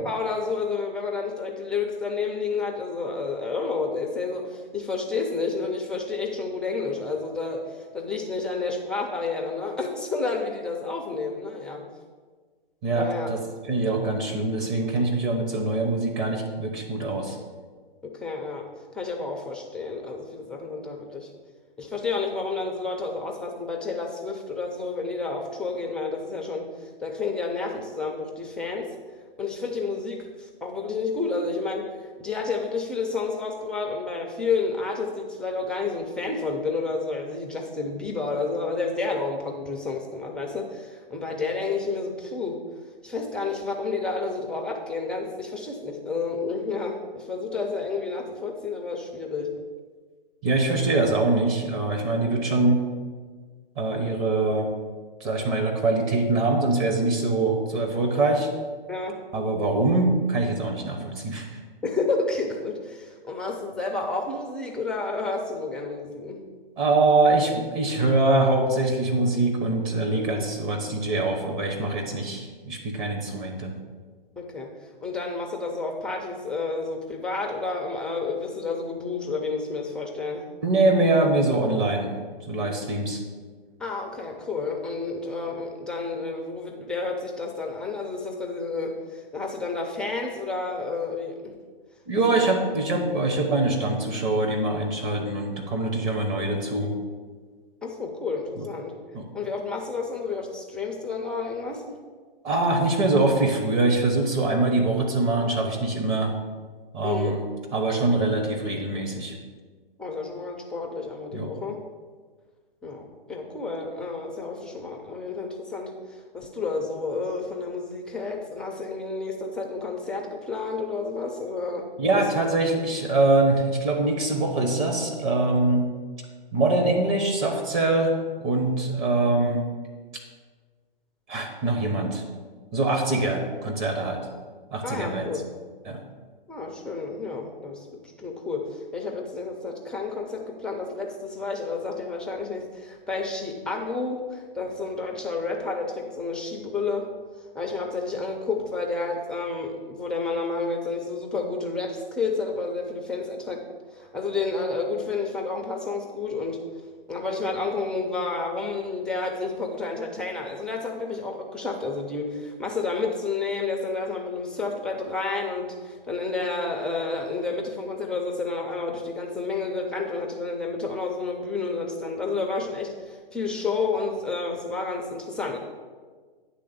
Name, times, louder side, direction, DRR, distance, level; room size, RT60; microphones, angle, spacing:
voice 1, 0.1-11.8 12.9-13.3 18.0-18.7 18.9-21.3 21.8-28.9 29.4-42.6 43.0-49.5 58.9-59.2 61.8-66.4 74.4-74.7 75.0-80.5 83.8-91.6 92.3-92.5 97.8-99.0 99.3-101.9 107.0-107.4 110.0-111.8 112.8-122.4 134.8-135.4 136.5-137.9 138.2-147.1 147.5-153.6 153.9-156.6 157.1-175.6, left 4 dB, 5° left, 1 dB, 0.4 m, -30 dB
voice 2, 12.8-17.4 50.4-52.8 53.8-54.7 55.2-58.5 59.3-61.6 66.8-73.7 80.6-82.1 82.5-83.2 92.1-96.9 98.6-98.7 99.1-99.3 102.4-106.3 106.9-107.4 107.7-109.4 111.3-111.5 122.0-125.9 126.5-129.6 131.3-132.2 132.7-134.2 134.7-135.3 135.9-136.0, right 2 dB, 30° right, 2 dB, 1.1 m, -24 dB
9.5 x 3.5 x 6.8 m, 1.5 s
hypercardioid pair, 140°, 29 cm